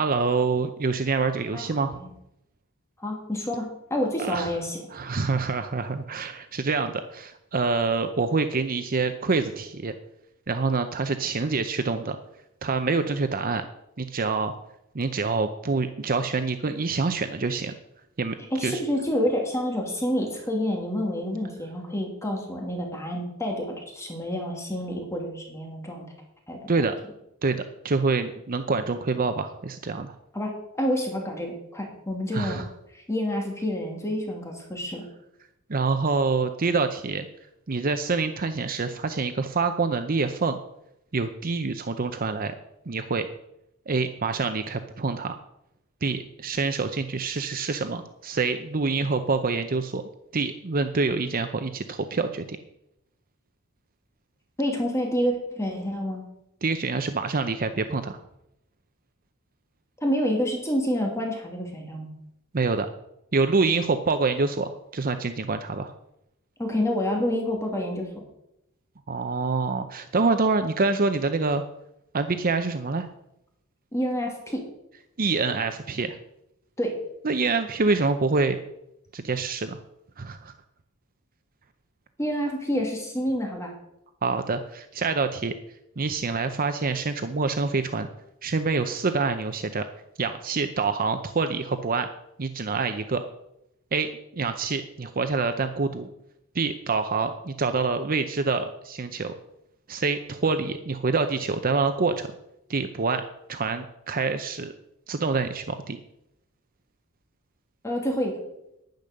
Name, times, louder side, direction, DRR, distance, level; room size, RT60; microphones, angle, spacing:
voice 1, 0.0-2.0 4.2-4.5 4.9-9.9 10.5-12.2 12.6-13.7 14.0-14.5 14.9-17.7 18.2-18.4 18.6-18.8 26.7-26.9 27.4-30.1 32.3-32.7 35.7-37.3 37.7-40.6 41.1-42.5 42.9-43.3 43.9-45.4 46.0-50.0 50.3-52.6 56.6-58.2 62.5-62.9 63.3-65.9 69.1-71.6 72.1-73.1 75.2-76.2 77.2-78.6 79.1-79.8 80.2-80.5 84.2-85.5 86.0-88.1 88.4-89.9 90.2-92.1 92.4-93.2 93.9-96.1 96.5-99.3 99.9-102.3 102.7-103.2 103.5-104.7 105.1-106.0, right 4 dB, 40° right, 9 dB, 0.7 m, -26 dB
voice 2, 1.5-2.1 3.0-4.8 18.5-26.1 26.5-26.8 30.3-32.6 32.9-35.1 54.6-56.2 60.0-62.1 66.6-68.2 73.9-74.6 76.8-76.9 82.2-83.7 107.8-108.4, equal, 15° left, 1 dB, 2.4 m, -28 dB
10.5 x 10.0 x 6.6 m, 0.84 s
head